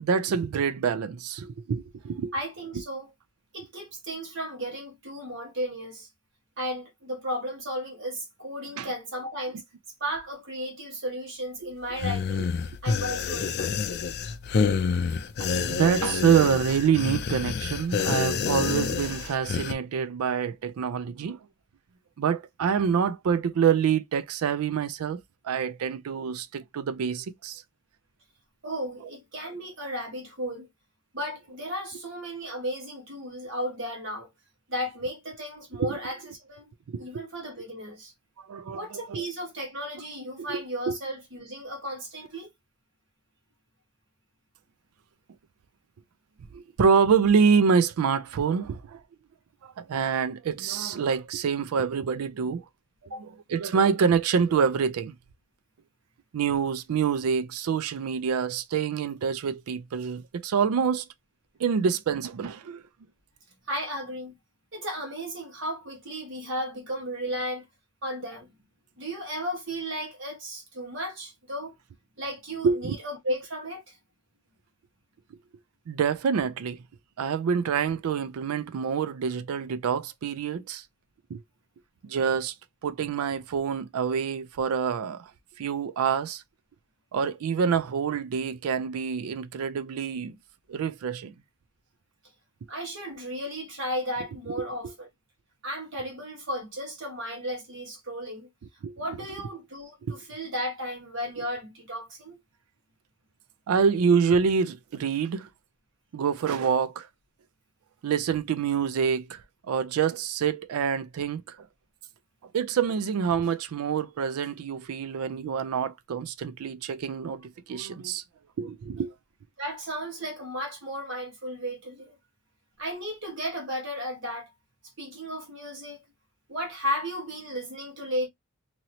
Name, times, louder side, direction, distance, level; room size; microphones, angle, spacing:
voice 1, 0.0-2.3 8.8-8.9 15.4-21.4 22.2-27.6 35.7-36.0 36.9-37.2 38.4-39.2 40.4-41.0 46.5-49.0 49.6-52.6 53.1-55.1 56.3-61.0 61.6-62.8 72.6-73.0 75.9-76.8 77.2-80.8 81.3-81.4 82.0-82.5 82.8-85.3 85.6-86.4 87.1-90.4 90.7-91.3 94.6-94.9 98.8-99.0 100.0-100.2 103.7-105.5 106.1-107.1 108.0-109.4 109.7-111.6 112.5-118.2 118.6-119.1, right 6 dB, 90° right, 0.4 m, -26 dB
voice 2, 2.3-3.1 3.5-6.1 6.6-9.6 10.0-12.5 12.8-13.7 28.6-30.7 31.1-34.3 34.7-36.7 37.0-38.1 38.7-42.5 53.1-53.2 63.7-64.3 64.7-67.7 68.0-68.5 69.0-71.7 72.2-74.0 92.7-95.1 95.6-98.5 99.0-102.4 119.6-122.1 122.8-124.5 125.0-126.0 126.5-128.3, equal, 60° right, 1.4 m, -34 dB
sound 1, 11.9-19.7, left 5 dB, 50° left, 0.4 m, -28 dB
2.9 x 2.7 x 2.7 m
head